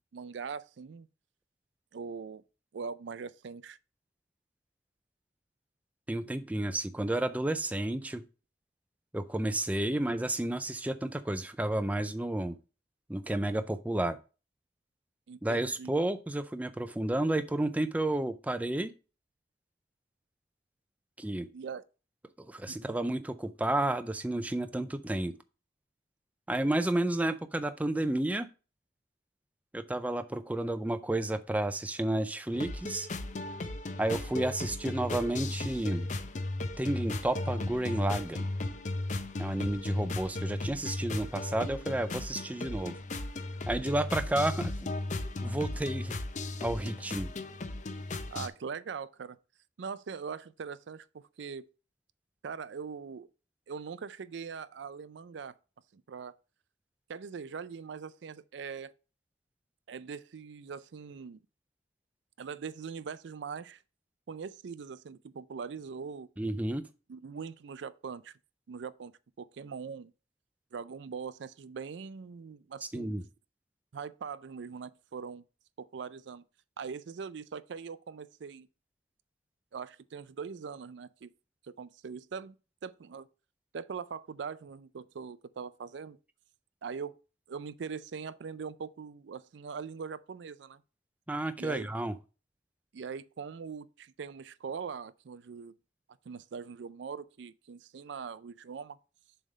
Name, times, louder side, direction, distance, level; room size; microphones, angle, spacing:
voice 1, 0.1-1.1 1.9-2.4 2.7-3.8 15.3-15.9 21.5-21.8 22.6-23.0 48.3-49.4 49.8-51.7 52.4-53.3 53.7-55.5 55.9-56.3 57.1-58.9 59.9-61.4 62.4-63.8 64.3-66.3 67.1-68.4 68.7-69.1 69.4-70.1 70.7-73.1 73.9-75.4 75.8-76.4 76.8-78.7 79.7-81.3 81.6-82.5 82.8-83.3 83.7-86.2 86.8-87.2 87.5-90.8 91.6-91.9 92.9-95.7 96.3-99.0, right 6 dB, 75° right, 0.4 m, -41 dB
voice 2, 6.1-8.2 9.1-12.6 13.1-14.2 15.4-18.9 21.2-21.5 22.4-25.3 26.5-28.5 29.7-33.1 34.0-36.1 36.8-38.5 39.4-43.0 43.7-44.7 45.4-46.2 46.6-47.3 66.4-66.8 72.8-73.2 91.3-92.1, right 1 dB, 10° right, 0.4 m, -31 dB
sound 1, 32.5-48.5, left 2 dB, 40° left, 0.6 m, -36 dB
7.3 x 3.5 x 5.2 m
head